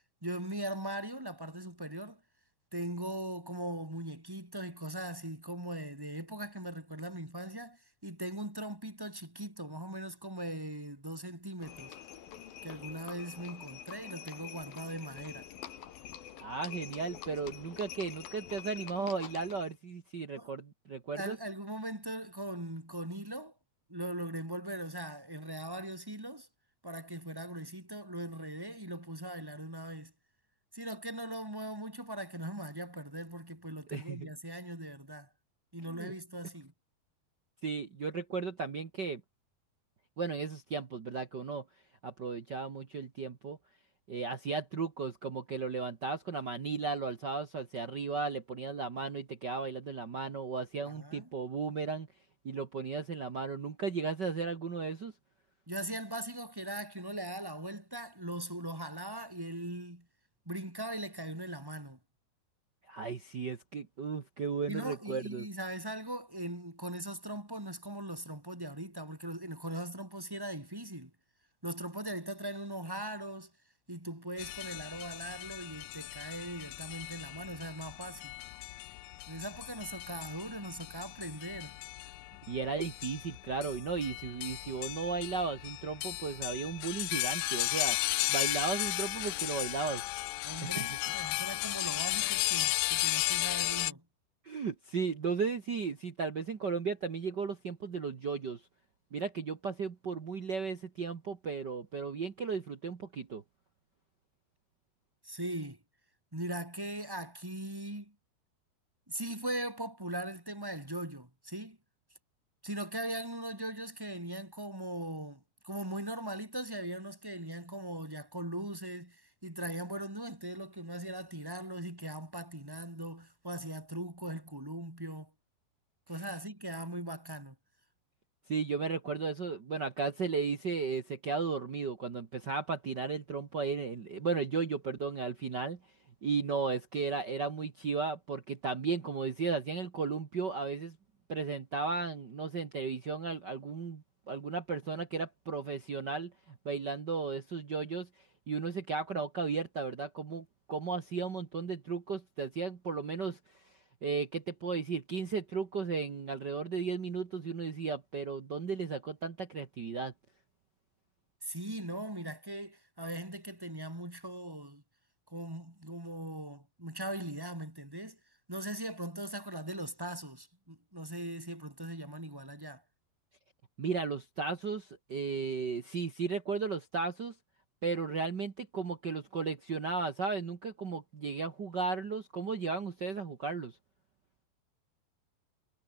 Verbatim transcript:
Yo en mi armario, la parte superior, tengo como muñequitos y cosas así como de, de épocas que me recuerdan a mi infancia y tengo un trompito chiquito, más o menos como de dos centímetros, que alguna vez me encontré y lo tengo guardado de madera. Ah, genial, pero nunca que, nunca te has animado a bailarlo, a ver si, si recor- Al- recuerdas. algún momento con, con hilo lo logré envolver, o sea, enredaba varios hilos para que fuera gruesito, lo enredé y lo puse a bailar una vez. Sino que no lo muevo mucho para que no se me vaya a perder, porque pues lo tengo desde hace años de verdad y no lo he visto así. Sí, yo recuerdo también que, bueno, en esos tiempos, ¿verdad? Que uno aprovechaba mucho el tiempo, eh, hacía trucos, como que lo levantabas con la manila, lo alzabas hacia arriba, le ponías la mano y te quedaba bailando en la mano, o hacía un Ajá. tipo boomerang y lo ponías en la mano. ¿Nunca llegaste a hacer alguno de esos? Yo hacía el básico que era que uno le daba la vuelta, lo, su- lo jalaba y él brincaba y le caía uno en la mano. Ay, sí, es que, uff, qué Y buenos no, y, recuerdos. y ¿sabes algo? En, con esos trompos no es como los trompos de ahorita, porque los- en- con esos trompos sí era difícil. Los trompos de ahorita traen unos aros y tú puedes con el aro balarlo y te cae directamente en la mano, o sea, es más fácil. En esa época nos tocaba duro, nos tocaba aprender. Y era difícil, claro, y no, y si, y si vos no bailabas un trompo, pues había un bullying gigante, o sea, bailabas un trompo porque lo bailabas. Hombre, no, eso era como lo básico que, que tenía que saber uno. Sí, no sé si, si tal vez en Colombia también llegó los tiempos de los yoyos. Mira que yo pasé por muy leve ese tiempo, pero, pero bien que lo disfruté un poquito. Sí, mira que aquí sí fue popular el tema del yoyo, ¿sí? Sino que habían unos yoyos que venían como, como muy normalitos y había unos que venían como ya con luces y traían buenos nubes. Entonces lo que uno hacía era tirarlos y quedaban patinando o hacía trucos, el columpio, cosas así, quedaba muy bacano. Sí, yo me recuerdo de eso. Bueno, acá se le dice, eh, se queda dormido cuando empezaba a patinar el trompo ahí, en el- eh, bueno, el yoyo, perdón, al final. Y no, es que era, era muy chiva porque también, como decías, hacían el columpio, a veces presentaban, no sé, en televisión al- algún, alguna persona que era profesional bailando estos yoyos y uno se quedaba con la boca abierta, ¿verdad? Como, como hacía un montón de trucos, te hacían por lo menos eh, ¿qué te puedo decir? quince trucos en alrededor de diez minutos y uno decía, pero ¿dónde le sacó tanta creatividad? Sí, no, mira que había gente que tenía mucho, como, como mucha habilidad, ¿me entendés? No sé si de pronto te acuerdas de los tazos, no sé si de pronto se llaman igual allá. Mira, los tazos, eh, sí, sí recuerdo los tazos, pero realmente como que los coleccionaba, ¿sabes? Nunca como llegué a jugarlos. ¿Cómo llegaban ustedes a jugarlos?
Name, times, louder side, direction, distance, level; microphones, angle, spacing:
voice 1, 0.2-2.2 2.7-12.0 12.6-15.5 20.3-20.5 21.2-23.5 23.9-26.5 26.8-30.1 30.7-35.3 35.7-36.7 50.8-51.3 55.7-60.1 60.5-62.0 64.7-71.1 71.6-73.5 73.9-78.3 79.3-81.8 90.4-94.0 105.2-105.8 106.3-108.1 109.1-111.8 112.6-125.3 126.1-127.6 161.4-164.8 165.3-168.2 168.5-172.8, right 1 dB, 5° right, 3.8 m, -40 dB
Livestock farm animals working animals, 11.6-19.7, left 10 dB, 70° left, 3.7 m, -47 dB
voice 2, 16.4-21.4 33.9-34.3 35.9-36.1 37.6-39.2 40.2-41.6 42.0-43.6 44.1-52.1 52.4-55.1 62.9-65.5 82.5-88.0 88.3-90.0 90.6-90.7 94.4-98.6 99.1-103.4 128.5-135.8 136.2-141.0 141.3-148.1 148.5-153.4 154.0-160.1 173.8-177.3 177.8-183.8, right 5 dB, 65° right, 1.0 m, -35 dB
sound 1, 74.4-93.9, left 20 dB, 85° left, 2.0 m, -35 dB
omnidirectional pair, 4.5 m